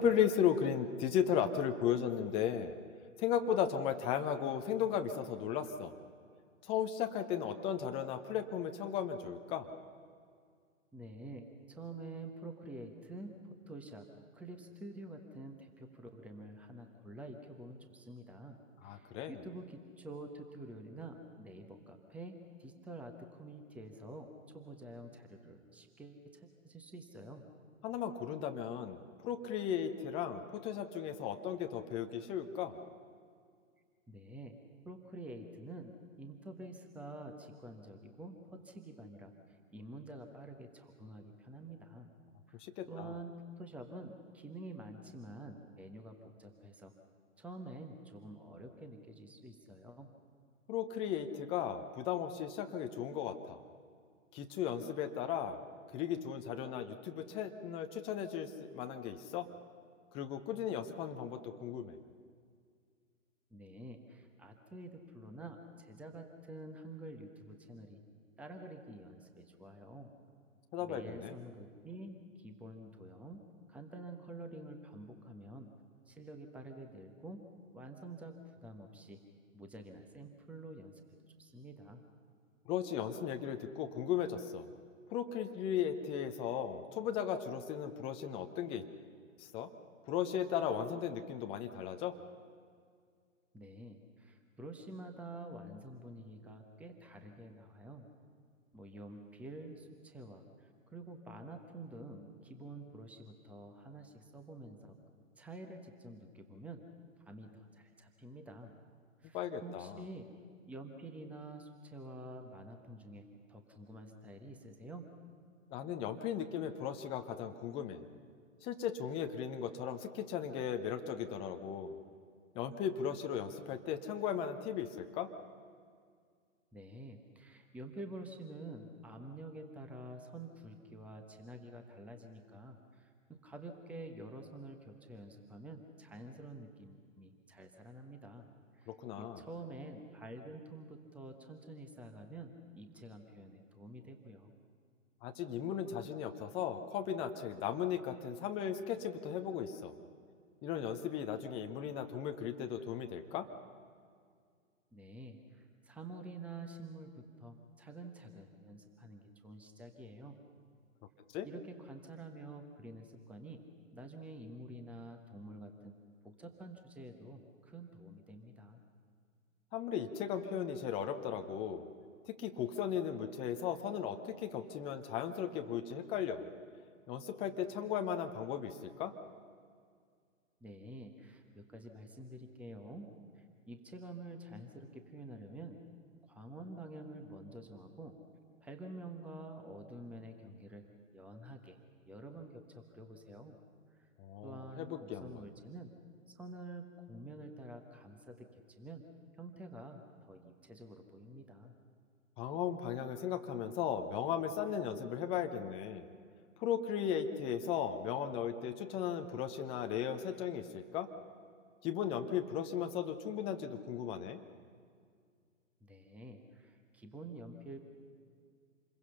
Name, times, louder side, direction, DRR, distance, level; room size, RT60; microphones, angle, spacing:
voice 1, 0.0-2.7 3.2-5.9 6.6-9.7 18.8-19.4 27.8-32.8 42.6-43.1 50.7-53.6 54.3-55.6 55.9-59.5 60.1-61.9 70.7-71.3 82.7-84.7 85.1-88.9 89.4-89.7 90.1-92.1 109.3-110.0 115.7-118.0 118.6-122.0 122.5-125.3 138.9-139.4 145.2-149.9 150.6-153.5 161.3-161.5 169.7-171.8 172.3-176.5 177.1-179.1 194.2-195.3 202.4-206.1 206.6-211.1 211.8-214.4, left 9 dB, 15° left, 7 dB, 0.8 m, -36 dB
voice 2, 10.9-27.4 34.1-42.1 42.5-42.6 42.9-46.9 47.4-50.1 63.5-68.0 68.4-70.1 70.8-75.7 76.1-77.4 77.7-79.2 79.5-81.0 81.4-82.0 93.5-98.1 98.7-105.0 105.4-106.8 107.2-108.7 109.2-110.3 110.7-115.1 126.7-138.5 138.7-144.5 154.9-160.4 161.4-163.7 163.9-166.0 166.2-168.8 180.6-183.1 183.4-185.8 186.3-188.2 188.6-190.9 191.1-191.8 192.0-193.6 194.4-195.9 196.3-199.1 199.4-201.7 215.8-217.9, right 2 dB, 5° right, 5 dB, 1.1 m, -49 dB
27.5 x 22.0 x 5.7 m, 2.1 s
figure-of-eight pair, 130°, 39 cm